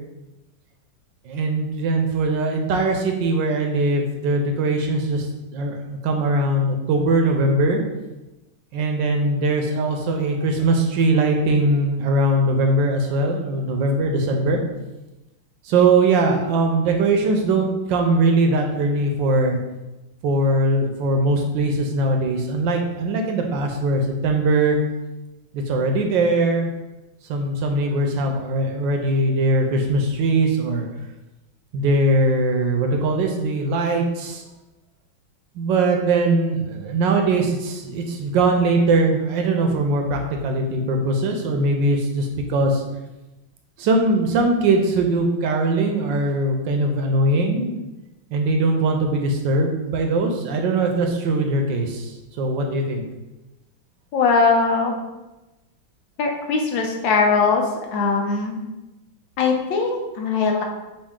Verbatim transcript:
And then for the entire city where I live, the decorations just are, come around October, November. And then there's also a Christmas tree lighting around November as well, uh, November, December. So yeah, um, decorations don't come really that early for for for most places nowadays. Unlike unlike in the past where September, it's already there. Some some neighbors have alre- already their Christmas trees or their what do you call this, the lights. But then nowadays it's it's gone later. I don't know, for more practicality purposes, or maybe it's just because some some kids who do caroling are kind of annoying and they don't want to be disturbed by those. I don't know if that's true with your case. So what do you think? Well, Chri- Christmas carols. Um, I think I li-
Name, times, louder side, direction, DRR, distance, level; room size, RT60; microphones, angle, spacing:
voice 1, 1.2-5.3 5.5-7.8 8.7-14.6 15.6-19.6 20.2-24.8 25.5-26.7 27.3-30.9 31.7-34.4 35.5-42.8 43.8-47.7 48.3-53.0, right 2 dB, 75° right, 3 dB, 1.2 m, -21 dB
voice 2, 54.1-54.9 56.2-57.6 57.9-58.6 59.4-60.6, left 4 dB, 75° left, 2 dB, 1.4 m, -20 dB
5.3 x 2.7 x 3.6 m, 1.0 s
omnidirectional pair, 2.2 m